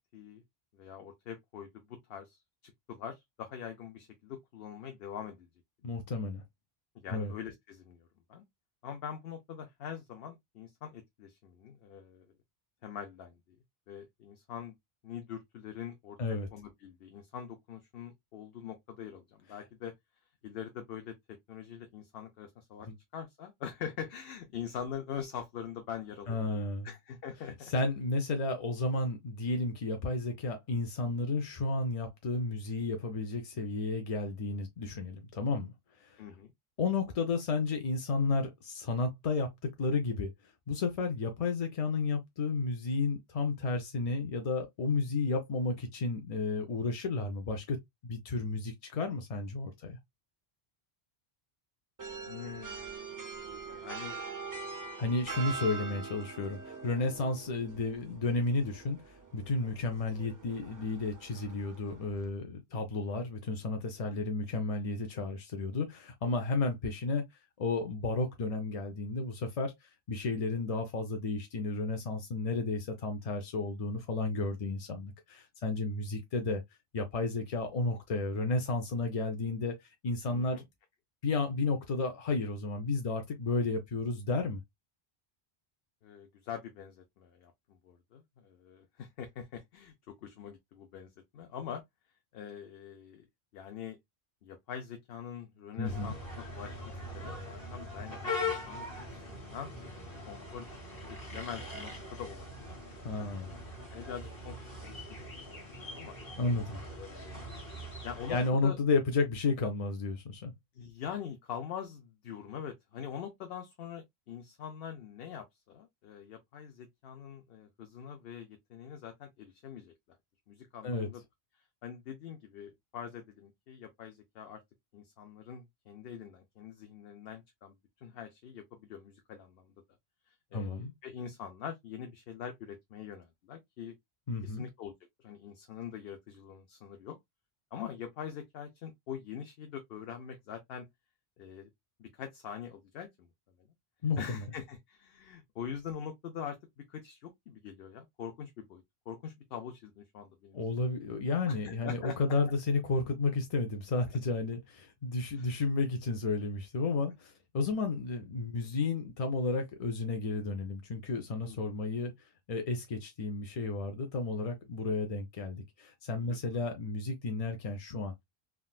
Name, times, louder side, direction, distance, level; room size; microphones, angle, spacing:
voice 1, 0.7-5.5 7.0-8.4 8.8-12.3 12.8-13.6 13.9-14.7 15.0-19.9 20.4-26.5 26.8-27.9 36.2-36.5 52.3-52.9 53.7-54.2 55.5-55.7 59.6-59.7 80.3-80.7 86.0-91.8 92.3-93.3 93.5-94.0 94.4-99.7 100.3-100.7 101.1-102.8 103.2-103.3 103.9-104.6 104.8-106.1 106.9-107.4 108.0-108.8 110.7-120.2 120.5-121.2 121.8-124.6 124.9-127.7 128.0-129.7 130.3-133.9 134.4-134.9 135.2-137.2 137.7-140.9 141.4-141.7 142.0-143.3 143.6-143.7 144.2-146.6 146.9-150.9 151.5-152.2 155.4-155.6 161.5-161.6 166.2-166.4, left 8 dB, 75° left, 0.8 m, -44 dB
voice 2, 5.8-6.4 7.1-7.3 16.2-16.5 22.8-22.9 26.3-26.9 27.6-35.7 36.0-36.2 36.8-40.3 40.7-47.8 48.0-50.0 55.0-67.3 67.6-76.6 76.9-80.6 81.2-84.6 95.8-96.1 103.0-103.6 106.4-106.8 108.3-110.5 120.8-121.1 130.5-130.9 134.3-134.6 144.0-144.4 150.5-162.1 162.5-168.1, left 3 dB, 50° left, 0.4 m, -32 dB
sound 1, 52.0-62.3, right 4 dB, 25° right, 0.4 m, -44 dB
sound 2, 95.8-108.5, left 2 dB, 30° left, 1.2 m, -41 dB
3.6 x 2.3 x 2.2 m
omnidirectional pair, 1.0 m